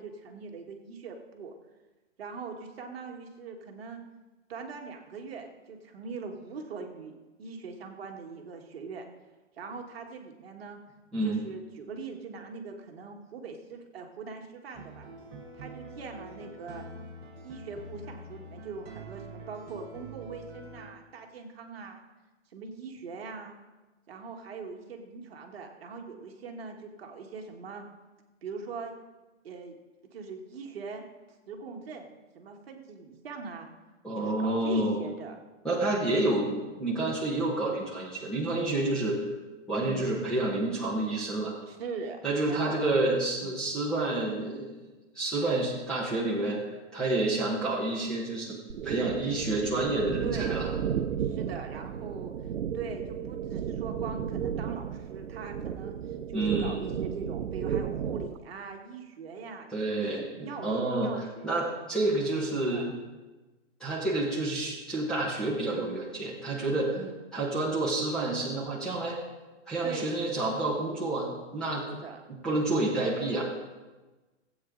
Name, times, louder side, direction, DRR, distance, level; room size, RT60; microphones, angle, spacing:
voice 1, 0.0-1.5 2.2-4.0 4.5-7.1 7.4-9.1 9.6-10.8 11.2-15.1 15.6-16.9 17.4-22.0 22.5-23.6 24.1-27.9 28.4-28.9 29.4-29.8 30.1-31.0 31.5-32.1 32.3-33.7 34.2-35.4 39.9-40.1 41.7-42.2 42.5-43.1 43.4-43.6 48.8-49.1 50.2-50.6 51.2-52.3 52.7-56.0 56.3-61.7 62.3-62.4 62.7-62.9 66.9-67.1 69.8-70.1 71.9-72.2, right 5 dB, 50° right, 2 dB, 1.7 m, -41 dB
voice 2, 11.1-11.4 34.0-35.0 35.6-39.2 39.7-41.6 42.2-44.7 45.1-46.6 46.9-48.6 48.8-50.7 56.3-56.8 59.7-62.9 63.8-67.0 67.3-69.2 69.7-71.8 72.4-73.4, right 2 dB, ahead, -7 dB, 1.4 m, -29 dB
sound 1, 14.7-21.0, right 2 dB, 15° right, 1.0 m, -45 dB
sound 2, 48.7-58.4, right 8 dB, 80° right, 0.8 m, -33 dB
16.5 x 8.5 x 3.9 m, 1.2 s
hypercardioid pair, 175°, 37 cm